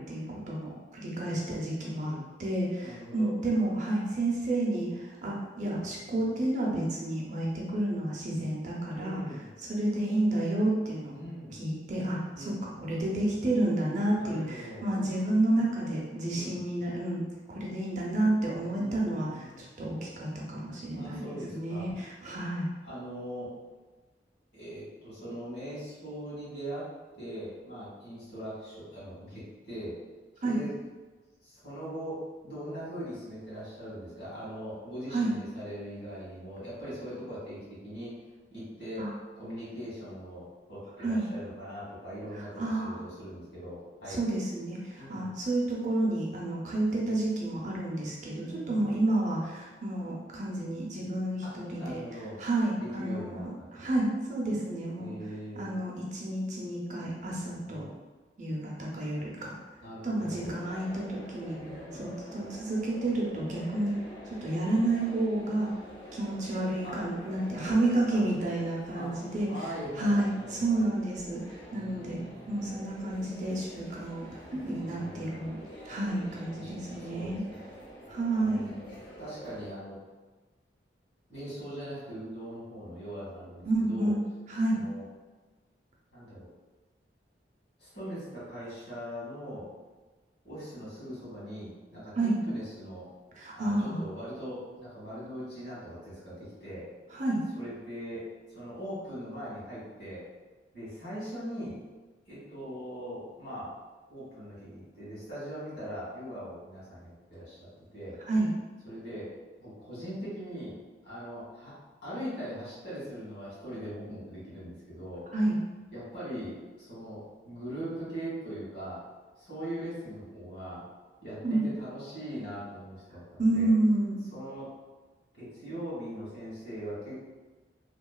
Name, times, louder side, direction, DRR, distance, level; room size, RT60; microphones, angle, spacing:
voice 1, 0.0-2.1 2.4-9.2 9.7-11.1 11.5-17.2 17.5-22.7 30.4-30.6 35.1-35.3 39.0-39.1 41.0-41.2 42.6-43.0 44.1-52.0 52.4-55.1 55.6-57.9 58.4-59.5 60.0-61.6 62.0-64.0 64.3-65.7 66.1-69.5 70.0-74.3 74.5-75.5 75.9-77.4 78.1-78.7 83.6-84.2 84.5-84.8 92.1-92.4 93.4-94.0 97.1-97.4 108.3-108.5 115.3-115.6 121.4-121.6 123.4-124.2, right 2 dB, 45° right, -4 dB, 0.5 m, -30 dB
voice 2, 1.8-2.2 2.8-3.3 8.9-9.5 11.1-11.6 12.3-12.6 14.2-14.8 16.3-16.5 18.6-19.6 20.9-21.9 22.8-23.5 24.5-26.9 27.2-30.0 30.4-30.7 31.4-38.1 38.5-39.1 39.3-44.2 45.0-45.3 48.4-48.9 51.4-52.4 52.8-53.7 55.0-55.7 57.6-57.9 59.4-59.5 59.8-60.4 61.5-62.1 66.8-67.1 67.5-68.6 68.9-70.9 71.7-72.8 74.6-75.4 76.6-77.7 78.4-80.0 81.3-84.1 84.7-85.0 86.1-86.5 87.8-89.7 90.4-93.1 93.5-96.9 97.5-100.2 100.7-101.8 102.3-103.7 104.1-107.6 107.9-108.2 108.8-109.3 109.6-110.7 111.0-111.7 112.0-115.2 115.9-119.0 119.4-120.8 121.2-123.7 124.3-124.7 125.3-127.2, equal, 65° left, -8 dB, 1.5 m, -41 dB
US Shopping mall (Great Lakes Crossing) - internal, 60.2-79.7, equal, 30° left, 0.7 m, -47 dB
2.9 x 2.2 x 2.2 m, 1.3 s
head